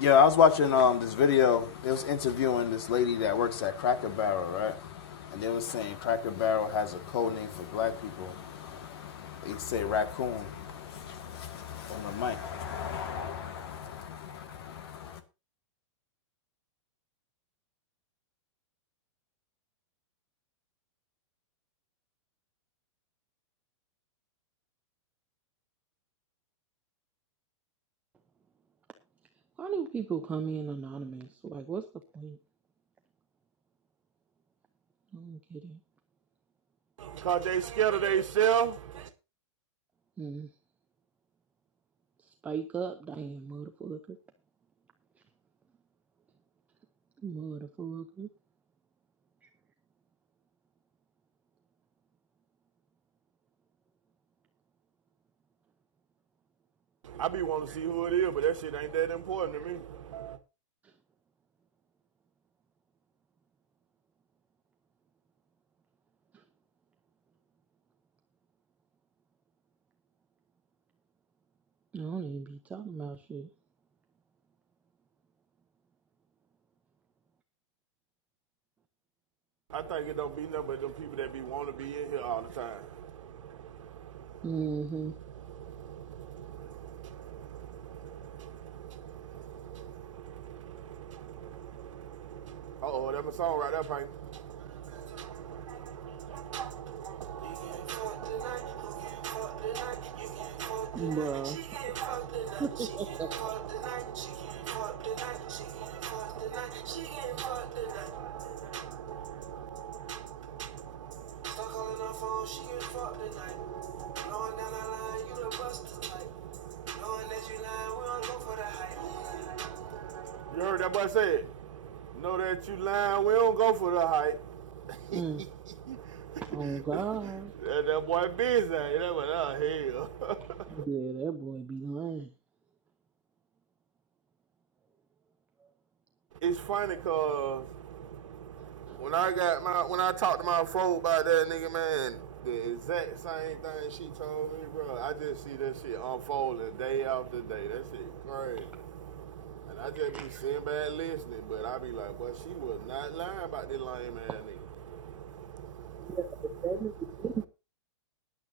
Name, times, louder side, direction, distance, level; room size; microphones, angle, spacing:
voice 1, 0.0-15.2, left 7 dB, 50° left, 1.8 m, -28 dB
voice 2, 29.6-31.9 32.1-32.4 35.1-35.8 40.2-40.5 42.2-44.2 47.2-48.3 60.8-60.9 66.3-66.4 71.9-73.5 81.8-81.9 84.4-85.2 100.9-101.6 102.6-103.3 125.1-125.4 126.5-127.5 130.8-132.3 138.9-139.0 150.1-150.3 156.0-156.9 157.2-157.5, right 6 dB, 10° right, 0.6 m, -36 dB
voice 3, 37.0-39.1 57.0-60.4 79.7-130.9 136.3-157.5, right 9 dB, 80° right, 1.6 m, -34 dB
18.5 x 11.0 x 2.7 m
supercardioid pair, 165°, 16 cm